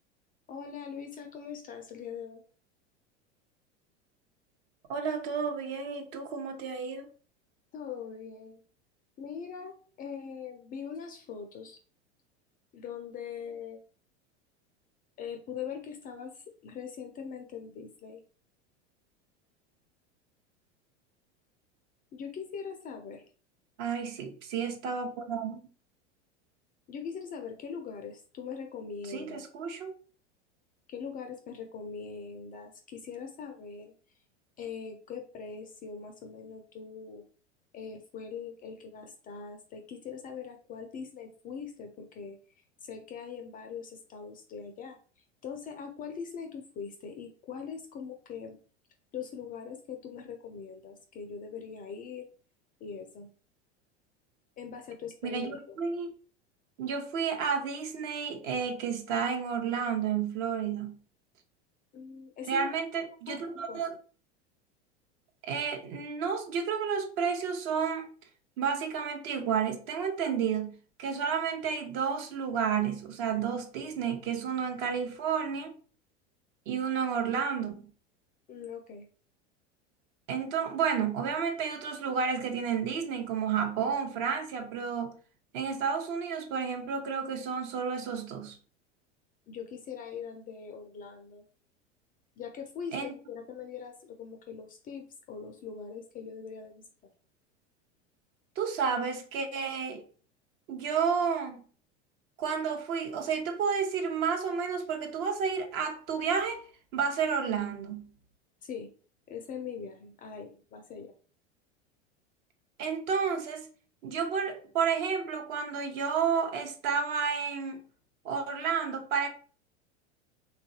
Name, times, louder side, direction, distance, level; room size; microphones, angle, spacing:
voice 1, 0.5-2.4 7.7-8.6 9.2-11.8 12.7-13.8 15.2-18.2 22.1-23.2 26.9-29.4 30.9-33.9 34.6-37.2 37.7-42.4 42.8-45.0 45.4-48.6 49.1-52.3 52.8-53.3 54.6-55.8 61.9-62.7 63.1-63.9 78.5-79.1 89.5-91.5 92.4-97.1 108.6-108.9 109.3-111.1, left 6 dB, 25° left, 0.3 m, -42 dB
voice 2, 4.9-7.1 23.8-25.6 29.1-29.9 55.2-56.1 56.8-60.9 62.5-63.9 65.4-68.1 68.6-75.7 76.7-77.8 80.3-85.2 85.5-88.6 92.9-93.1 98.6-100.0 100.7-101.7 102.4-106.6 106.9-108.1 112.8-113.7 114.0-117.8 118.2-119.3, right 6 dB, 55° right, 0.8 m, -31 dB
3.1 x 2.4 x 2.7 m
hypercardioid pair, 95°, 35 cm